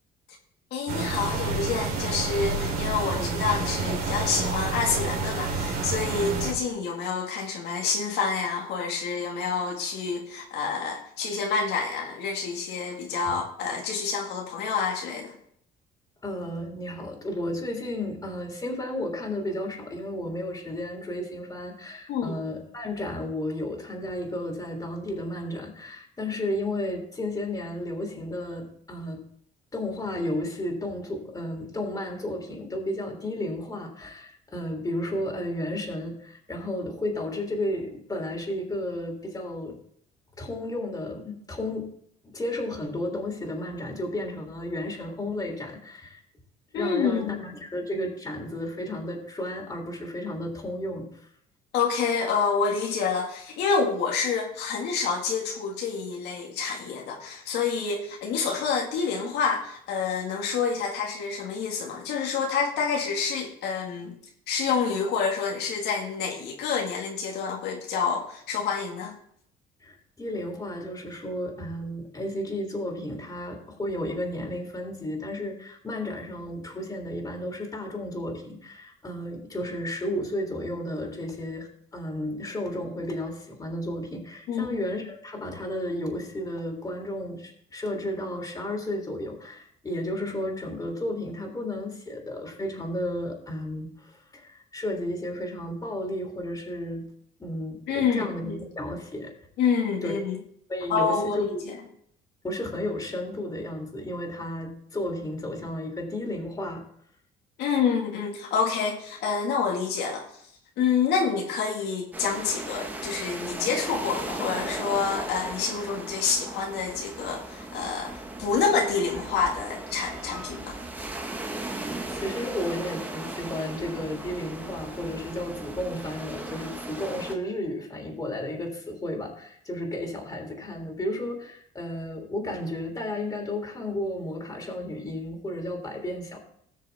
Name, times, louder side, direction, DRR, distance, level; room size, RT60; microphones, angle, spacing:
voice 1, 0.7-15.3 22.1-22.3 46.7-47.4 51.7-64.2 64.5-69.2 84.5-84.7 97.9-98.6 99.6-100.4 100.9-101.8 107.6-110.3 110.8-120.8, left 5 dB, 80° left, 1 dB, 1.9 m, -28 dB
sound 1, 0.9-6.5, right 4 dB, 65° right, 3.5 m, -29 dB
voice 2, 16.2-29.2 29.7-39.7 40.4-41.9 42.2-46.2 46.7-51.1 69.8-97.0 97.4-99.3 100.0-100.2 100.7-101.6 102.4-106.8 121.6-121.7 122.1-136.4, left 1 dB, 20° left, 1 dB, 3.3 m, -33 dB
sound 2, 112.1-127.4, right 2 dB, 10° right, 1.3 m, -37 dB
19.0 x 6.6 x 3.5 m, 0.69 s
cardioid pair, 110°, 17 cm